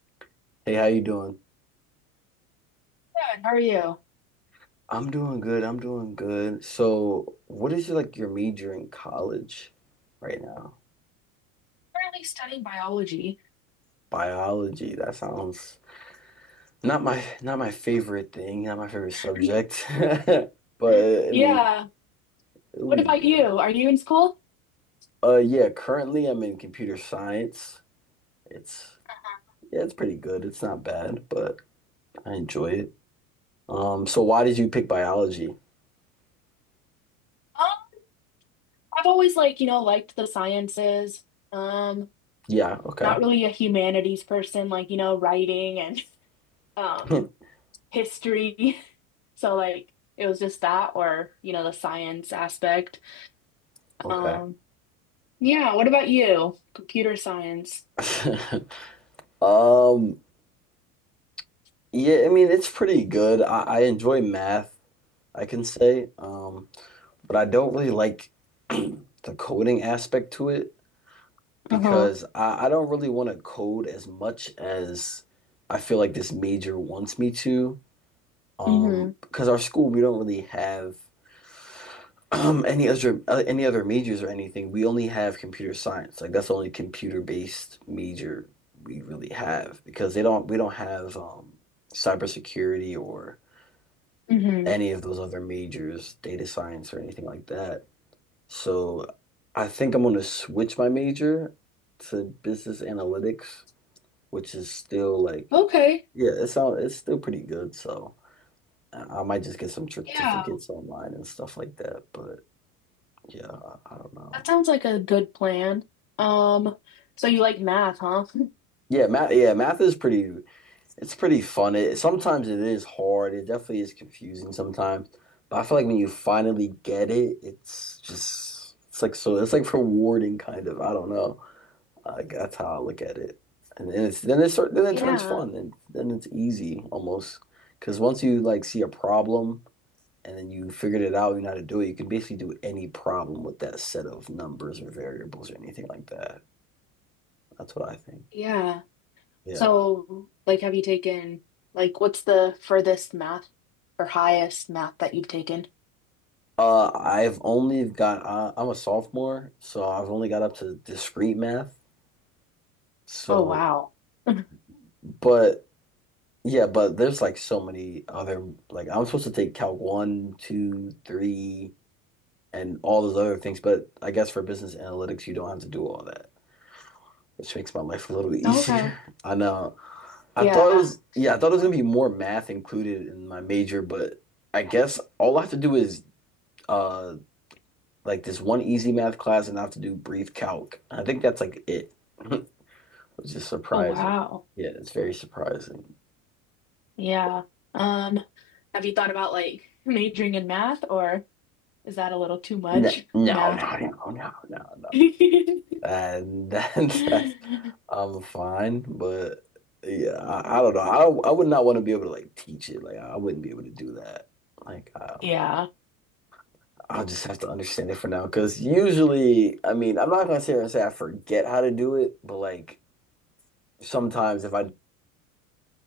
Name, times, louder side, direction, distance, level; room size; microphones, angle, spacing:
voice 1, 0.7-1.3 4.9-7.2 7.5-9.7 10.2-10.7 14.1-16.1 16.8-20.5 20.8-21.6 22.7-23.1 25.2-27.8 28.7-28.9 29.7-31.5 32.3-32.9 33.7-35.5 42.5-43.2 47.0-47.3 54.0-54.4 58.0-59.0 59.4-60.1 61.9-64.7 65.3-66.9 67.3-68.2 68.7-70.7 71.7-75.2 75.7-77.7 78.6-79.1 79.3-80.9 81.5-82.1 82.3-88.4 88.8-91.4 91.9-93.3 94.7-97.8 98.5-99.1 99.5-101.5 102.0-103.6 104.3-105.4 106.2-108.1 108.9-112.4 113.3-114.3 118.9-120.4 121.0-125.0 125.5-131.5 132.0-133.3 133.8-137.4 137.8-139.6 140.2-146.3 147.8-148.0 149.5-149.6 156.6-161.7 163.1-163.6 165.0-165.6 166.4-171.7 172.5-176.1 176.7-176.9 177.4-179.0 179.2-184.1 184.5-186.0 186.7-187.2 188.0-190.6 190.9-191.8 192.2-192.4 193.2-194.0 194.6-195.7 202.7-204.9 205.8-207.3 207.9-209.4 209.8-212.2 212.5-214.2 214.7-215.3 216.9-222.6 223.8-224.7, right 1 dB, ahead, 1.0 m, -25 dB
voice 2, 3.1-4.0 11.9-13.3 19.1-19.5 20.9-21.0 21.3-21.9 22.9-24.3 29.1-29.4 37.5-37.8 38.9-41.2 41.5-42.1 43.0-46.0 46.8-47.1 47.9-48.9 49.4-49.8 50.2-53.3 54.1-54.5 55.4-57.8 71.7-72.1 78.7-79.1 94.3-94.7 105.5-106.0 110.1-110.5 114.3-115.8 116.2-116.8 117.2-118.5 134.9-135.4 148.3-148.8 149.5-151.4 151.7-153.5 154.0-155.6 163.3-163.9 164.3-164.5 178.4-178.9 180.4-180.9 193.7-194.4 197.0-197.4 197.7-198.2 198.7-199.6 199.9-201.2 201.9-203.0 203.3-203.6 204.9-205.6 206.9-207.7 215.2-215.7, left 11 dB, 45° left, 0.5 m, -23 dB
5.7 x 2.4 x 2.6 m
hypercardioid pair, 85°, 44 cm